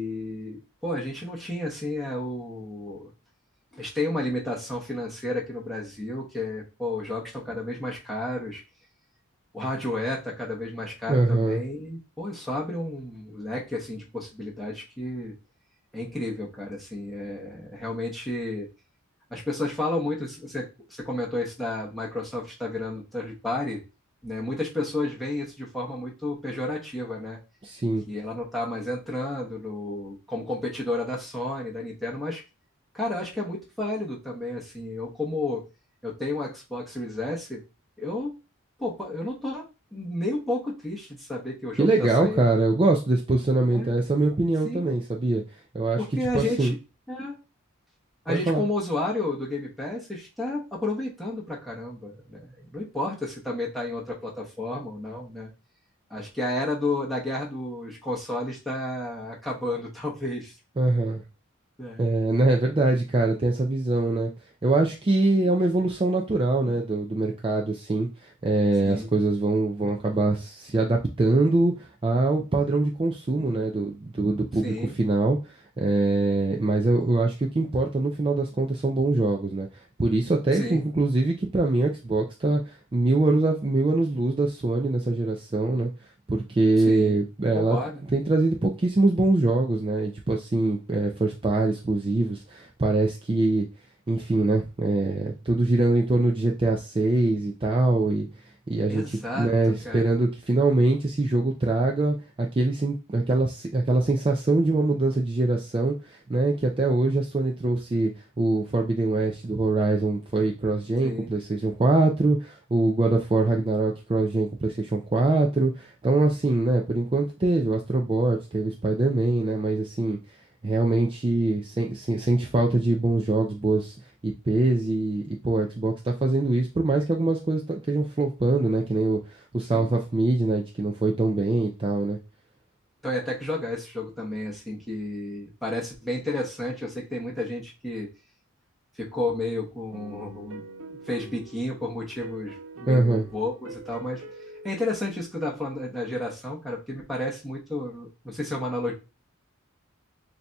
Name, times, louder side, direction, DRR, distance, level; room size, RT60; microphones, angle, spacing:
voice 1, 0.0-3.1 3.7-8.6 9.5-15.3 15.9-18.7 19.3-23.8 24.2-27.4 28.1-32.4 32.9-35.6 36.0-37.6 38.0-38.3 38.8-42.4 43.6-43.9 44.6-44.9 46.0-46.7 47.1-47.4 48.2-55.5 56.1-60.5 61.8-62.1 65.4-65.6 68.8-69.1 74.6-74.9 80.6-80.8 86.8-87.2 87.5-88.0 98.9-100.1 111.0-111.3 129.7-130.0 133.0-138.1 139.0-140.6 141.1-144.2 144.6-148.9, left 2 dB, ahead, -4 dB, 1.0 m, -31 dB
voice 2, 11.1-11.6 27.6-28.0 41.8-45.4 45.7-46.0 46.3-46.7 48.3-48.6 60.8-61.2 62.0-64.3 64.6-75.4 75.8-79.7 80.0-85.9 86.3-87.8 88.1-93.7 94.1-98.3 98.7-99.0 99.4-108.1 108.4-120.2 120.6-123.9 124.2-132.2 142.9-143.3, right 2 dB, 25° right, 1 dB, 0.4 m, -23 dB
sound 1, 139.9-145.2, right 3 dB, 85° right, 0.8 m, -44 dB
6.7 x 2.7 x 2.2 m, 0.29 s
head